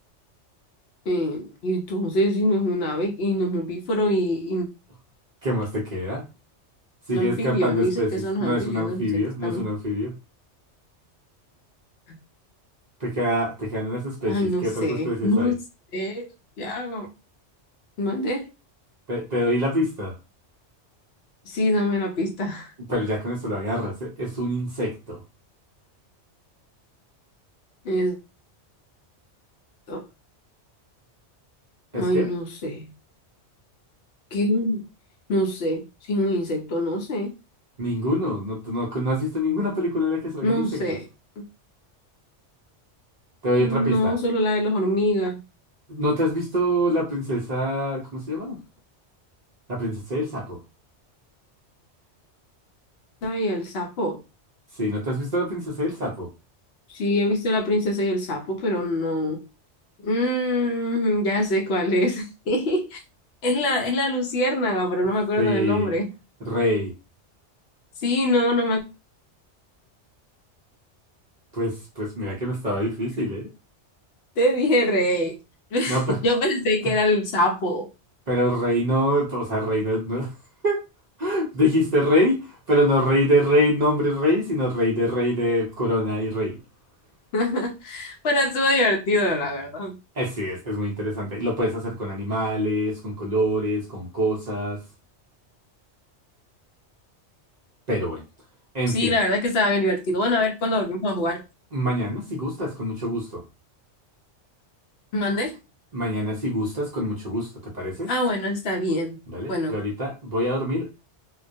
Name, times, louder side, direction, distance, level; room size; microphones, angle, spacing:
voice 1, 1.1-4.7 7.1-9.6 14.3-15.5 15.9-16.3 16.6-17.1 18.0-18.5 21.5-22.7 27.8-28.2 29.9-30.0 31.9-32.9 34.3-34.9 35.3-37.3 40.4-41.1 41.4-41.5 43.6-45.4 53.2-54.2 56.9-59.4 60.0-63.0 63.4-66.1 68.0-68.8 74.4-75.4 75.7-77.9 87.3-90.0 98.9-101.4 105.1-105.6 108.1-109.2 109.5-109.8, left 1 dB, 65° left, 0.8 m, -24 dB
voice 2, 5.4-6.2 7.1-8.1 8.4-10.1 13.0-14.4 14.6-15.5 19.1-20.1 22.9-25.2 31.9-32.3 37.8-40.6 43.4-44.1 45.9-48.6 49.7-50.6 54.8-56.3 65.4-65.9 66.5-66.9 71.5-73.5 75.9-76.2 78.3-80.3 80.6-80.8 81.2-86.6 90.2-94.8 97.9-98.2 98.7-99.1 101.7-103.4 105.9-108.1 109.3-110.9, equal, 45° right, 0.6 m, -25 dB
2.2 x 2.2 x 2.6 m
omnidirectional pair, 1.2 m